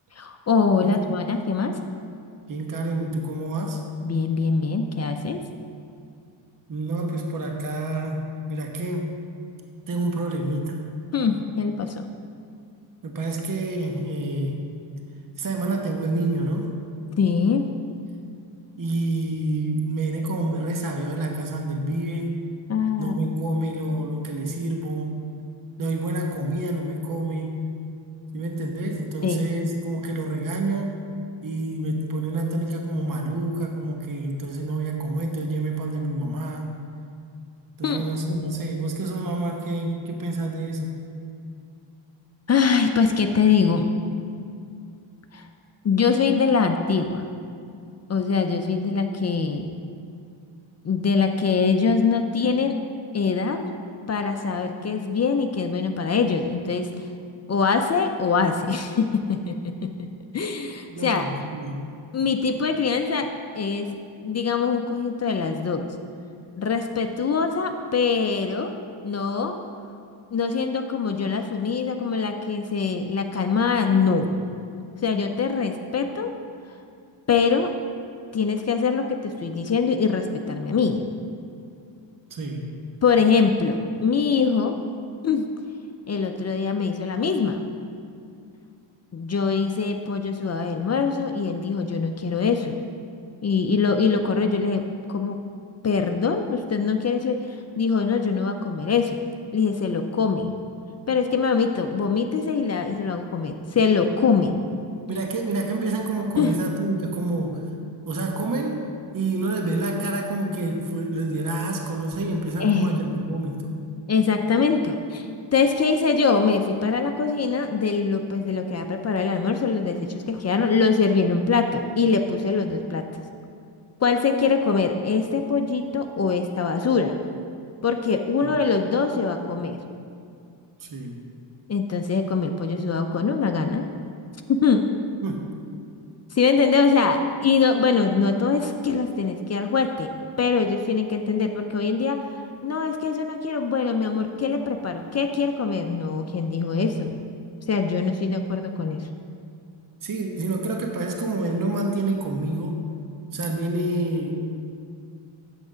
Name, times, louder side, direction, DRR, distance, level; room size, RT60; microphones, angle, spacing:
voice 1, 0.2-1.8 4.0-5.4 11.1-12.0 17.2-17.6 22.7-23.1 29.2-29.5 37.8-38.0 42.5-43.9 45.3-45.5 45.8-47.2 48.1-49.7 50.8-52.8 53.1-53.6 54.1-57.1 57.5-59.5 60.3-61.3 62.1-63.3 63.5-64.0 64.2-65.9 66.6-68.7 69.0-69.6 70.3-74.4 75.0-76.3 76.7-76.8 77.3-77.7 78.3-81.0 83.0-84.8 85.2-85.5 86.1-87.6 89.1-92.8 93.4-94.8 95.1-95.4 95.8-99.2 99.5-100.5 101.1-104.6 106.4-106.6 112.6-113.0 114.1-123.1 124.0-127.2 127.8-129.8 131.7-133.9 134.5-134.9 136.3-140.1 140.4-147.2 147.7-149.1, left 5 dB, 35° left, 5 dB, 0.6 m, -23 dB
voice 2, 2.5-3.8 6.7-9.1 9.9-10.8 13.0-14.6 15.4-16.7 18.8-22.4 23.0-25.2 25.8-27.6 28.3-30.9 31.4-36.7 37.8-40.9 60.9-61.8 82.3-82.7 105.1-107.7 108.0-108.9 109.1-113.6 128.4-128.5 130.8-131.2 135.2-135.4 150.0-152.8 153.3-154.3, right 2 dB, 45° right, 2 dB, 1.1 m, -28 dB
8.1 x 6.2 x 5.0 m, 2.4 s
cardioid pair, 80°, 47 cm